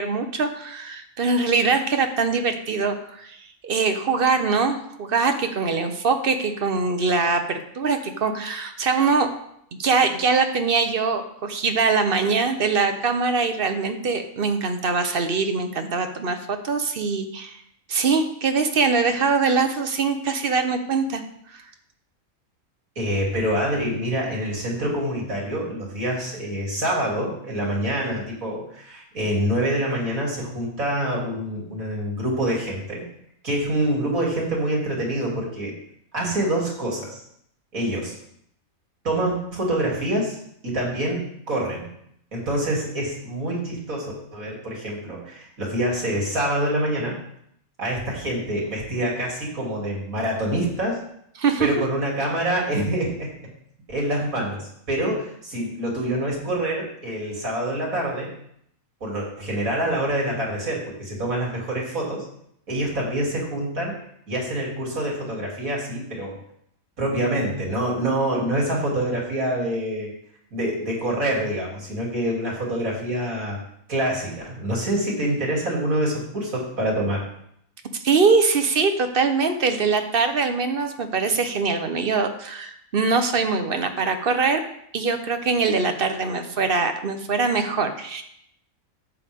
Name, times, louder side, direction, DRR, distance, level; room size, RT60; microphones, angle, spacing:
voice 1, 0.0-3.4 3.6-9.3 9.8-17.6 17.9-21.2 21.5-21.6 51.4-51.7 78.0-84.6 84.9-88.2, right 4 dB, 45° right, 7 dB, 1.1 m, -22 dB
voice 2, 23.0-33.1 33.4-35.7 36.1-37.2 37.7-38.1 39.0-40.4 40.6-41.9 42.3-47.1 47.8-51.0 51.6-53.3 53.9-58.3 59.0-62.3 62.7-63.9 64.3-66.4 67.0-70.1 70.5-73.6 73.9-77.2, right 1 dB, 75° right, -3 dB, 3.6 m, -26 dB
12.0 x 8.2 x 3.7 m, 0.72 s
omnidirectional pair, 1.5 m